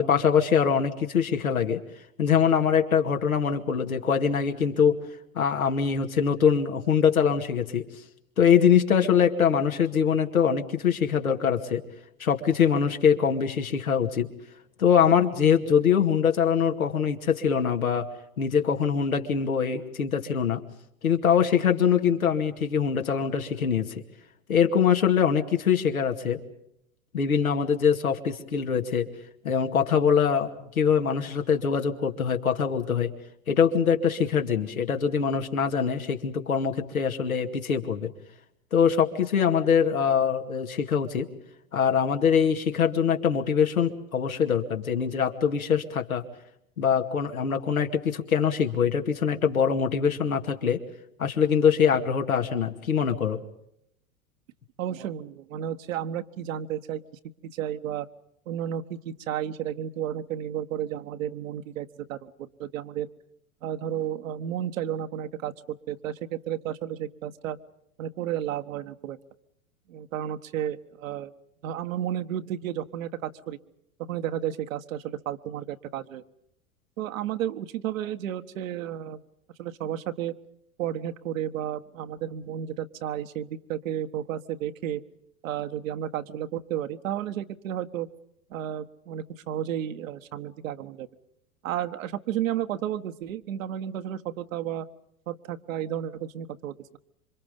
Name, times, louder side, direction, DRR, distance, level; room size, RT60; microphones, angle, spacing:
voice 1, 0.0-1.8 2.2-5.0 5.3-7.9 8.4-11.8 12.2-14.3 14.8-18.0 18.4-20.6 21.0-23.9 24.5-26.4 27.1-29.1 29.4-33.1 33.5-38.1 38.7-41.3 41.7-46.2 46.8-50.8 51.2-53.4, left 7 dB, 85° left, 4 dB, 2.5 m, -23 dB
voice 2, 54.8-57.0 57.4-58.1 58.5-63.1 63.6-67.6 68.0-69.2 69.9-71.3 71.6-73.6 74.0-76.2 77.0-79.2 79.6-80.3 80.8-85.0 85.4-88.1 88.5-91.1 91.6-94.9 95.3-97.0, right 10 dB, 70° right, 9 dB, 1.5 m, -32 dB
27.5 x 25.0 x 5.4 m, 0.78 s
hypercardioid pair, 95°, 41 cm